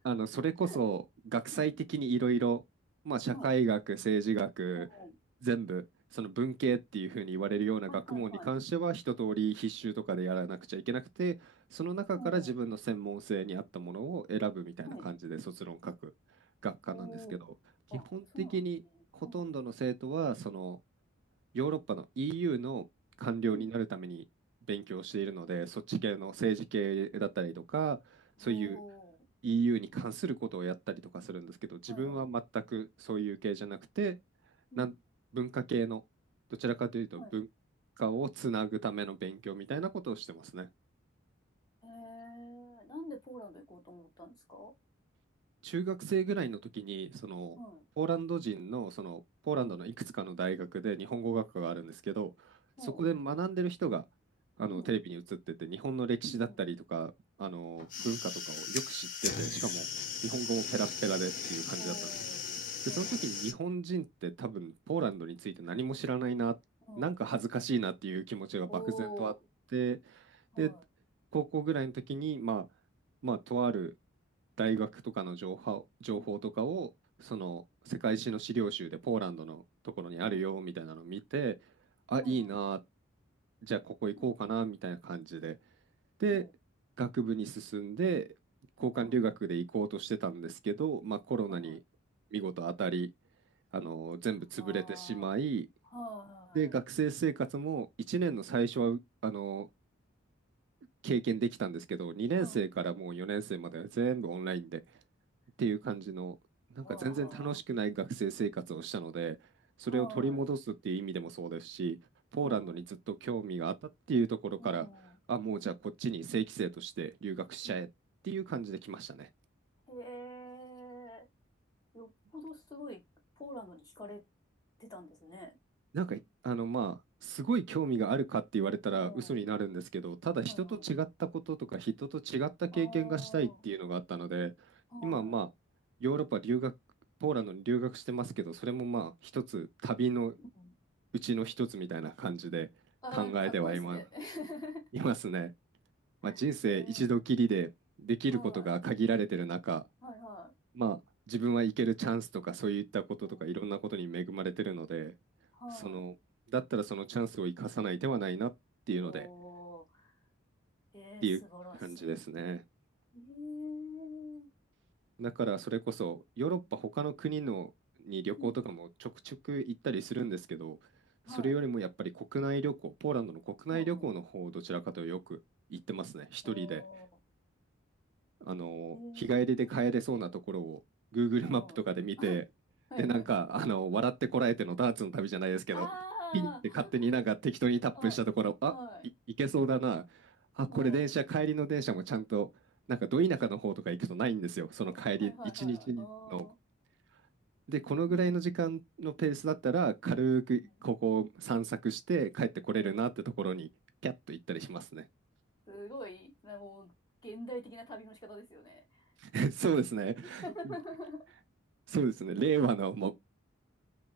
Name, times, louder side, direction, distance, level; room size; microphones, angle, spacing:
voice 1, 0.0-1.0 1.3-2.6 3.1-4.9 5.4-5.8 6.1-16.1 16.6-17.5 18.1-18.8 19.1-20.8 21.5-22.9 23.2-24.2 24.7-28.0 28.4-28.8 29.4-34.2 34.8-34.9 35.3-36.0 36.6-37.5 38.0-40.7 45.6-47.6 48.0-52.3 52.8-54.0 54.6-57.1 57.4-59.8 60.2-62.1 62.9-66.5 67.0-69.3 69.7-70.2 70.6-70.7 71.3-72.6 73.2-73.9 74.6-76.9 77.2-79.6 80.0-81.6 82.1-82.8 83.6-85.6 86.2-86.4 87.0-88.3 88.8-91.8 92.3-93.1 93.7-95.7 96.6-99.7 101.0-104.8 105.6-106.4 106.8-109.4 109.8-112.0 112.3-113.7 114.1-114.9 115.3-117.9 118.2-119.3 125.9-126.2 126.4-134.5 135.0-135.5 136.0-136.7 137.2-140.4 141.2-142.7 143.1-144.0 144.9-145.5 146.2-147.7 148.0-149.8 150.8-151.0 151.3-155.1 155.8-156.1 156.5-158.5 158.9-159.3 161.2-161.4 161.8-162.6 165.2-167.7 168.0-170.8 171.3-175.4 175.7-176.8 178.4-180.8 181.1-182.4 183.0-185.9 186.3-188.7 189.4-190.0 190.6-192.5 192.9-196.5 197.7-203.1 203.4-203.7 204.0-205.0 209.2-210.7 211.9-213.2, right 6 dB, 60° right, 0.3 m, -33 dB
voice 2, 4.8-5.2 7.9-8.5 12.2-12.5 14.9-15.0 16.9-17.4 17.9-18.6 19.2-19.5 23.5-23.7 28.4-29.2 31.9-32.3 34.7-34.9 37.2-37.4 41.8-44.7 47.6-47.8 49.6-49.8 52.8-53.0 54.7-54.9 56.3-56.6 61.8-62.5 62.9-63.2 66.9-67.3 68.7-69.4 70.5-70.8 76.1-76.6 80.3-80.4 82.2-82.6 84.2-84.5 86.3-86.5 88.8-89.2 91.5-91.8 93.8-94.0 94.6-95.3 95.8-96.7 102.4-102.6 106.8-107.6 109.9-110.4 112.4-112.8 114.6-115.2 117.6-117.9 119.9-121.3 121.9-123.0 123.4-124.2 124.8-125.6 128.9-129.4 130.5-130.8 132.7-133.6 134.9-135.4 140.4-140.7 143.0-144.8 146.2-147.1 147.5-147.7 148.3-148.7 150.0-150.5 153.3-153.6 155.5-156.0 158.9-160.1 160.9-162.2 163.1-164.5 166.6-166.9 168.4-168.6 171.3-171.5 173.7-174.0 176.4-177.1 178.9-179.9 181.4-181.8 182.2-182.4 182.9-183.3 185.7-186.9 187.9-188.2 188.7-189.1 190.7-191.1 194.8-196.6 198.1-198.4 200.6-200.7 202.7-203.1 205.7-206.9 207.2-209.1 210.4-211.2, equal, 20° left, 0.8 m, -46 dB
sound 1, 57.8-63.5, left 6 dB, 40° left, 0.5 m, -38 dB
3.0 x 2.4 x 3.0 m
head